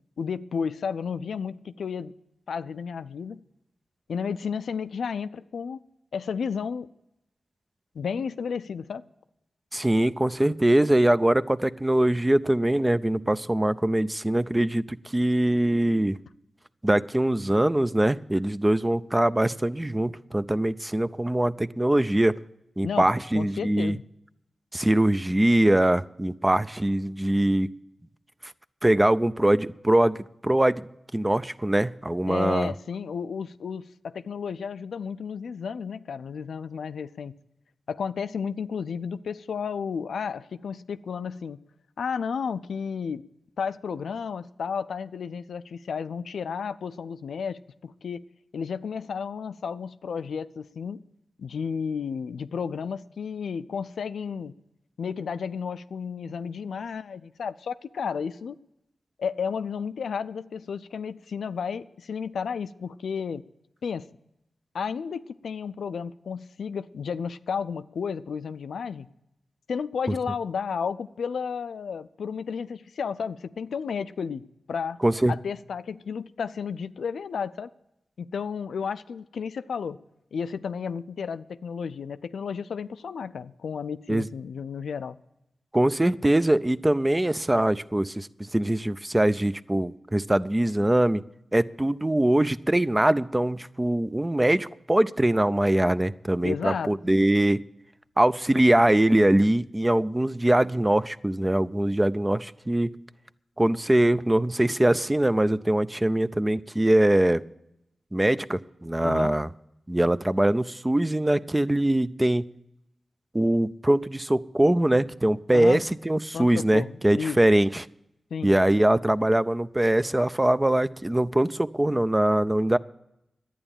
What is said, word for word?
o depois, sabe? Eu não via muito o que, que eu ia fazer da minha vida. E na medicina você meio que já entra com essa visão bem estabelecida, sabe? Sim, com certeza. E agora com a tecnologia também, né, vindo para somar com a medicina, acredito que daqui uns anos, né, eles dois vão estar bastante juntos, tanto a medicina como a tecnologia, em Não, com partes certeza. de cirurgia, em partes de pegar algum prog- prog- prognóstico, né, É, alguma. sim, o- os, os- a tecnologia ajuda muito nos exames, né, cara? Nos exames mais recentes. Acontece muito, inclusive, do pessoal, ah, ficam especulando assim, ah, não, que tais programas, tal, tais inteligências artificiais vão tirar a posição dos médicos, porque eles já começaram a lançar alguns projetos, assim, de, de programas que conseguem meio que dar diagnóstico em exame de imagem, sabe? Só que, cara, isso é, é uma visão muito errada das pessoas de que a medicina vai se limitar a isso, porque, pensa, ainda que tenha um programa que consiga diagnosticar alguma coisa para o exame de imagem, você não Com pode cer- laudar algo pela, por uma inteligência artificial, sabe? Você tem que ter um médico ali para com cer- atestar que aquilo que está sendo dito é verdade, sabe? Então, eu acho que, que nem você falou. E você também é muito inteirado em tecnologia, né? Tecnologia só vem para somar, cara, com a medicina, ex- assim, no no geral. Com certeza, e também essa, tipo, esses inteligências artificiais de, tipo, resultado de exame, é tudo hoje treinado, então, tipo, um médico pode treinar uma I A, né, também para Exato. poder auxiliar ele ali em alguns diagnósticos, né, alguns diagnósticos que, quando você, não sei se é assim, né, mas eu tenho uma tia minha também que é médica, Aham. na, e ela trabalha no SUS e naquele, tem o pronto de socorro, né? Que tem o P S Aham. e tem o SUS, né? Pronto-socorro. Que é Isso. diferente. E Sim. aí ela trabalhava no P S, ela falava lá que no pronto-socorro, não, na, na unidade.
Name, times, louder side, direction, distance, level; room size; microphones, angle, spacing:
voice 1, 0.2-2.2 2.5-3.4 4.1-5.8 6.1-6.9 7.9-9.1 22.8-24.0 32.3-37.3 37.9-41.6 42.0-43.2 43.6-48.2 48.5-51.0 51.4-54.5 55.0-58.6 59.2-63.4 63.8-64.0 64.7-69.1 69.7-74.4 74.7-75.0 75.3-77.7 78.2-80.0 80.3-85.2 96.4-96.9 109.0-109.3 115.5-115.8 116.3-117.4 118.3-118.5, left 6 dB, 85° left, 0.4 m, -32 dB
voice 2, 9.7-16.2 16.8-22.4 22.8-24.0 24.7-27.7 28.8-30.8 31.1-32.7 75.0-75.3 84.1-84.3 85.7-91.2 91.5-97.6 98.2-102.9 103.6-107.4 108.1-109.5 109.9-112.4 113.3-117.9 118.4-122.8, right 1 dB, 20° right, 0.5 m, -22 dB
11.0 x 8.9 x 8.7 m
cardioid pair, 40°, 0 cm